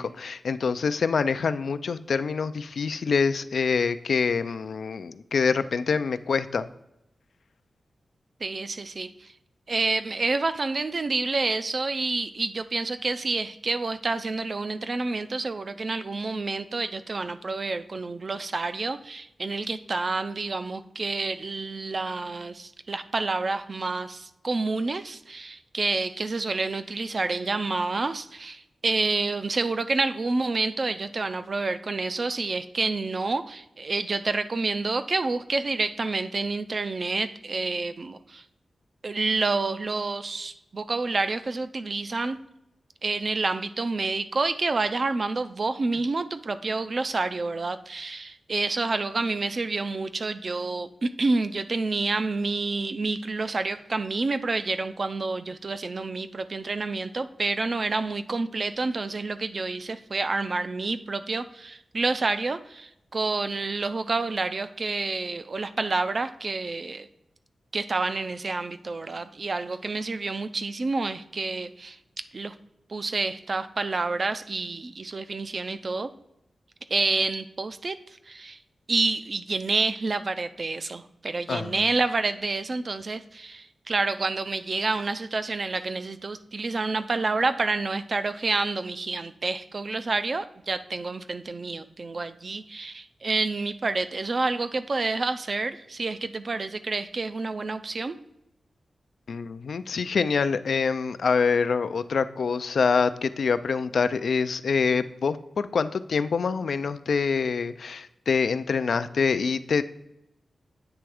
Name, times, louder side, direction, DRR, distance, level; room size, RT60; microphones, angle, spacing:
voice 1, 0.0-6.6 81.5-81.9 99.3-109.8, left 5 dB, 75° left, 12 dB, 0.3 m, -25 dB
voice 2, 8.4-9.3 9.7-38.4 39.0-42.4 43.0-67.1 67.7-72.0 72.3-72.5 72.9-76.1 76.9-78.6 78.9-98.2, right 3 dB, 45° right, 11 dB, 0.4 m, -28 dB
8.8 x 3.4 x 4.8 m, 0.86 s
wide cardioid pair, 95°, 0 cm